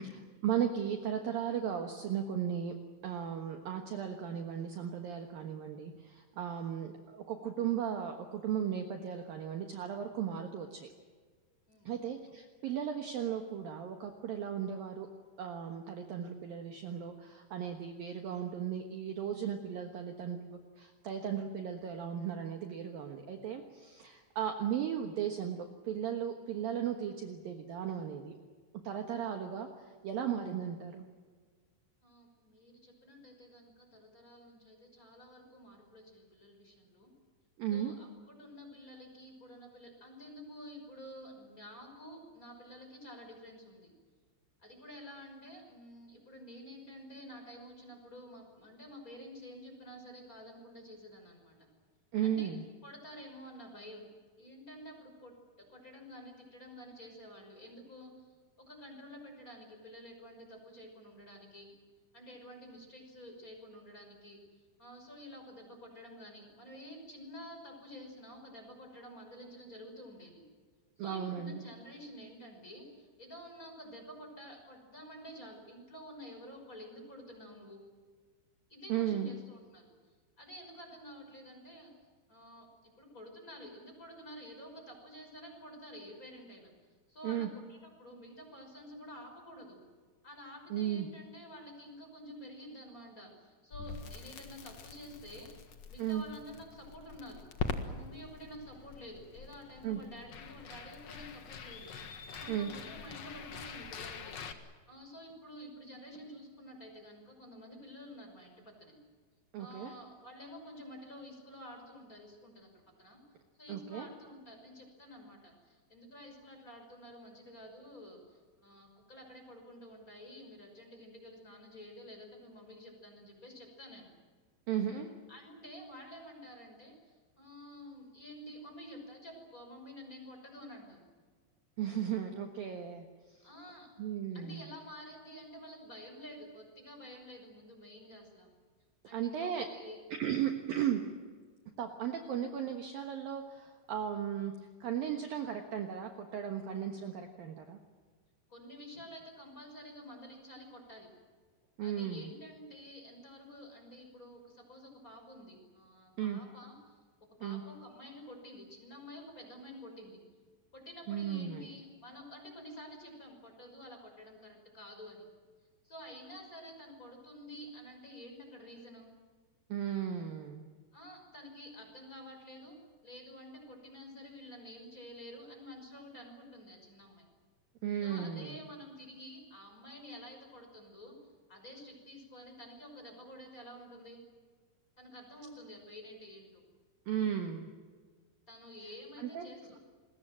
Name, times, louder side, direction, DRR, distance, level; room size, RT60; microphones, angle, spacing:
voice 1, 0.0-2.7 3.0-10.9 11.9-15.1 15.4-28.4 28.8-31.0 37.6-37.9 52.1-52.6 71.0-71.6 78.9-79.3 87.2-87.5 90.7-91.1 96.0-96.2 99.8-100.0 102.5-102.7 109.5-109.9 113.7-114.1 124.7-125.1 131.8-133.5 134.0-134.7 139.1-139.7 140.2-141.0 141.8-144.5 144.8-147.8 151.8-152.3 156.2-156.4 157.4-157.6 161.1-161.7 169.7-170.7 177.8-178.6 187.1-187.7 189.2-189.5, right 9 dB, 65° right, 4 dB, 2.7 m, -36 dB
voice 2, 11.7-12.0 32.0-37.1 37.7-43.9 44.6-51.7 52.2-52.5 52.8-54.1 54.4-61.7 62.1-64.4 64.8-70.4 71.0-77.8 78.7-79.9 80.4-81.9 82.3-86.7 87.1-89.8 90.2-95.5 95.9-97.4 97.8-101.9 102.3-104.4 104.9-109.0 109.6-112.7 113.0-113.2 113.6-124.1 124.9-131.0 133.4-133.9 134.3-138.5 139.0-140.0 148.5-151.1 151.8-157.0 157.4-160.2 160.7-165.3 165.8-169.1 170.9-172.8 173.0-177.2 178.0-181.2 181.5-184.2 185.0-186.6 188.5-189.8, equal, 15° left, 3 dB, 6.0 m, -50 dB
Crackle, 93.7-104.5, left 5 dB, 60° left, 1.7 m, -44 dB
29.0 x 21.5 x 7.6 m, 1.5 s
omnidirectional pair, 5.4 m